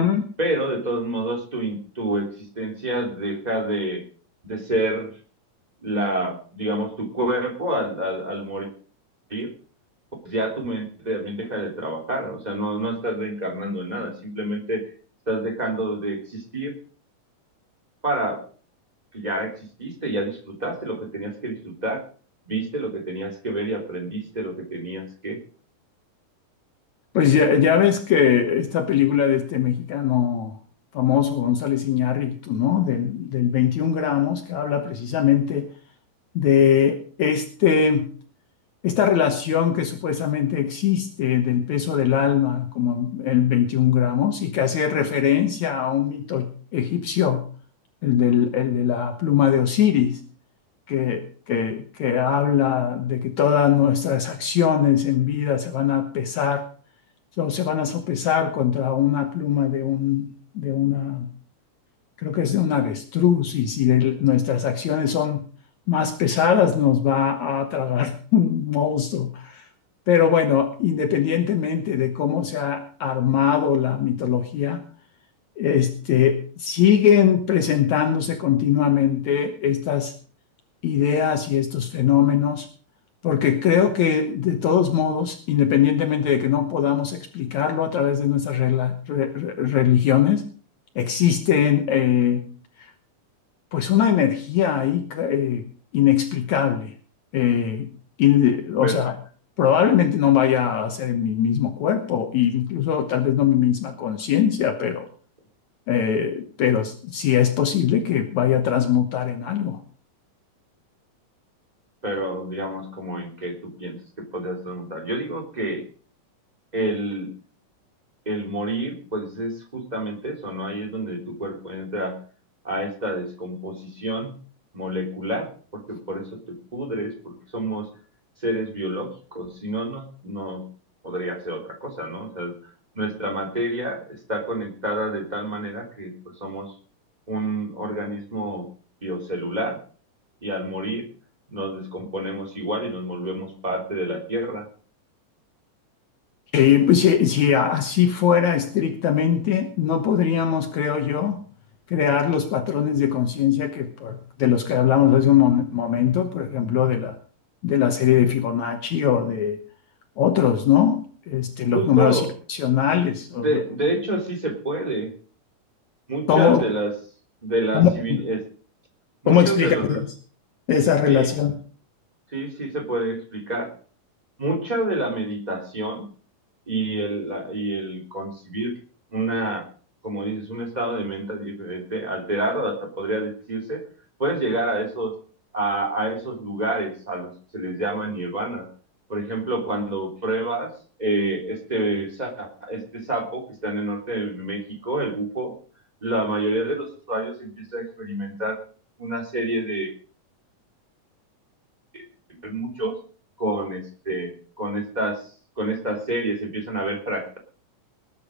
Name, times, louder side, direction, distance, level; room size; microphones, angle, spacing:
voice 1, 0.4-4.0 4.4-5.1 5.8-8.7 9.3-9.5 10.2-14.8 15.3-16.7 18.0-18.4 19.1-22.0 22.5-25.4 98.8-99.0 112.0-115.8 116.7-117.3 118.2-122.2 122.6-124.3 124.7-127.9 128.4-130.6 131.0-132.5 132.9-136.7 137.3-138.7 139.0-139.8 140.4-141.1 141.5-144.6 161.7-162.3 163.0-165.1 166.1-166.9 167.4-168.4 169.2-170.0 171.1-171.3 172.3-173.7 174.4-176.1 176.7-178.7 179.1-179.7 180.0-183.8 184.2-185.1 185.5-188.7 189.1-190.7 191.0-195.5 196.0-198.6 199.0-199.9 201.9-202.0 202.3-202.9 203.4-205.2 205.6-207.4, right 1 dB, 15° right, 3.0 m, -28 dB
voice 2, 27.1-30.6 30.9-35.7 36.4-38.1 38.8-47.4 48.0-50.2 50.9-56.7 57.4-61.3 62.2-65.4 65.9-69.6 70.1-74.8 75.6-80.1 80.8-82.7 83.2-90.5 91.0-92.5 93.7-95.6 95.9-96.9 97.3-97.9 98.2-99.2 99.6-105.1 105.9-109.8 146.5-151.4 151.9-157.2 157.6-159.6 160.2-162.2 162.5-163.6 166.3-166.6 167.7-168.2 169.3-170.0 170.7-171.5, left 9 dB, 70° left, 2.3 m, -21 dB
20.0 x 8.5 x 5.1 m
omnidirectional pair, 3.7 m